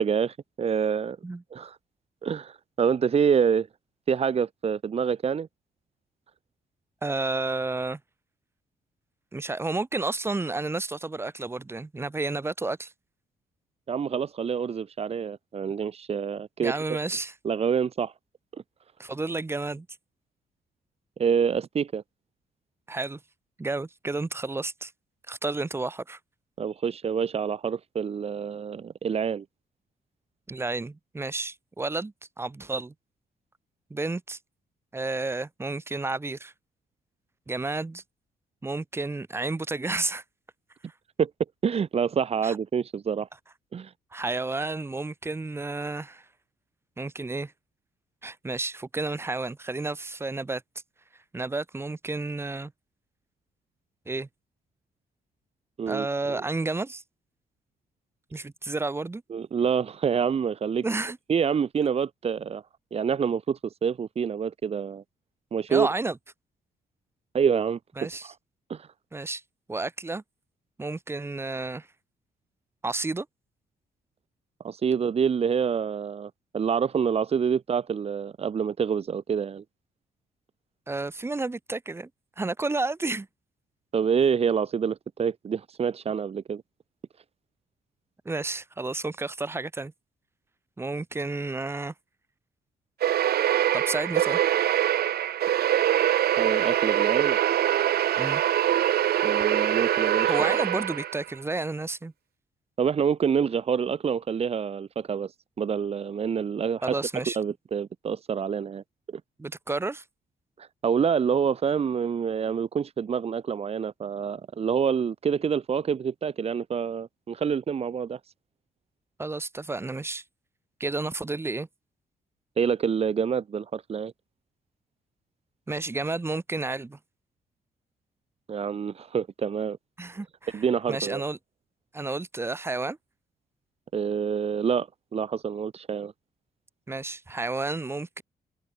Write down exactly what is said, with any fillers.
يا أخي آه، أو أنت في في حاجة في في دماغك يعني؟ آه مش ع... هو ممكن اصلا اناناس تعتبر اكله برضه يعني نب... هي نبات واكل. يا عم خلاص خليها أرز بشعرية يعني، دي مش يا كده عم كده ماشي. لغويا صح. فاضل لك جماد. آه، أستيكة. حلو. جامد كده انت خلصت. اختار لي انت بقى حرف. طب خش يا باشا على حرف ال- العين. العين ماشي. ولد عبد الله. بنت آه ممكن عبير. جماد ممكن عين بوتاجاز. لا صح عادي تمشي بصراحة. حيوان ممكن آه ممكن ايه. ماشي فكنا من حيوان خلينا في نبات. نبات ممكن آه ايه. مم. آه عين جمل. مش بتزرع برضو. لا يا عم خليك في يا عم في نبات آه، يعني احنا المفروض في الصيف وفي نبات كده اه مشهور. عنب. ايوه يا عم. ماشي. ماشي وأكلة ممكن آه عصيدة. عصيدة دي اللي هي اللي اعرفه ان العصيدة دي بتاعت ال- قبل ما تغمز او كده يعني. آه في منها بيتاكل يعني هناكلها عادي. طب ايه هي العصيدة اللي بتتاكل دي؟ ما سمعتش عنها قبل كده. ماشي خلاص ممكن اختار حاجة تانية. ممكن آه طب ساعدني طيب. آه، اكل بالعين. مم. آه، ممكن يا هو باشا. عنب برضو بيتاكل زي اناناس يعني. طب احنا ممكن نلغي حوار الاكل ونخليها الفاكهة بس، بدل ما ان ال- حاسس خلاص الاكلة ماشي. بت... بتأثر علينا يعني. بتتكرر. او لا اللي هو فاهم يعني ما بيكونش في دماغنا اكله معينه، فاللي هو ال- كده كده الفواكه بتتاكل يعني، فنخلي الاتنين مع بعض احسن. خلاص اتفقنا ماشي. كده انا فاضل لي ايه. هي لك الجماد بالحرف العين. ماشي جماد ممكن علبة. يا عم تمام. ادينا حرف ماشي بقى. انا قلت انا قلت آه، حيوان. إيه لا لا حصل ما قلتش حاجه. ماشي حيوان ممكن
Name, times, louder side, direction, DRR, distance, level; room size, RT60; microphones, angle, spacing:
voice 1, 0.0-1.2 1.5-1.7 2.2-3.7 4.1-5.5 13.9-16.7 17.4-18.1 18.5-18.6 21.2-22.0 26.6-29.4 41.2-41.3 41.6-43.3 43.7-43.9 55.8-56.1 56.3-56.4 59.3-60.8 61.3-62.6 62.9-65.0 65.5-65.9 67.3-67.8 68.2-68.3 68.7-68.9 74.6-79.6 83.9-86.6 96.4-97.4 99.2-100.7 102.8-105.3 105.6-107.0 107.3-108.8 110.6-118.2 122.6-124.1 128.5-129.8 130.5-131.2 133.9-136.1, right 7 dB, 40° right, 3.4 m, -27 dB
voice 2, 7.0-8.0 9.3-12.9 16.6-17.3 19.0-19.9 22.9-23.2 23.6-24.9 25.3-26.2 30.5-32.9 33.9-34.4 34.9-36.5 37.5-38.0 38.6-40.2 42.4-42.6 44.1-46.3 47.0-47.5 48.2-50.6 51.3-52.7 54.1-54.3 55.9-57.0 58.3-59.2 60.8-61.2 65.7-66.2 68.0-68.3 69.1-69.4 69.7-70.2 70.8-71.9 72.8-73.3 80.9-82.1 82.4-83.3 88.3-89.9 90.8-91.9 93.7-94.4 98.2-98.4 100.3-102.1 106.8-107.4 109.4-110.0 119.2-120.2 120.8-121.7 125.7-127.0 130.0-131.4 131.9-133.0 136.9-138.2, right 3 dB, 15° right, 3.6 m, -31 dB
sound 1, 93.0-101.3, right 11 dB, 70° right, 3.7 m, -24 dB
open air
cardioid pair, 165°, 17 cm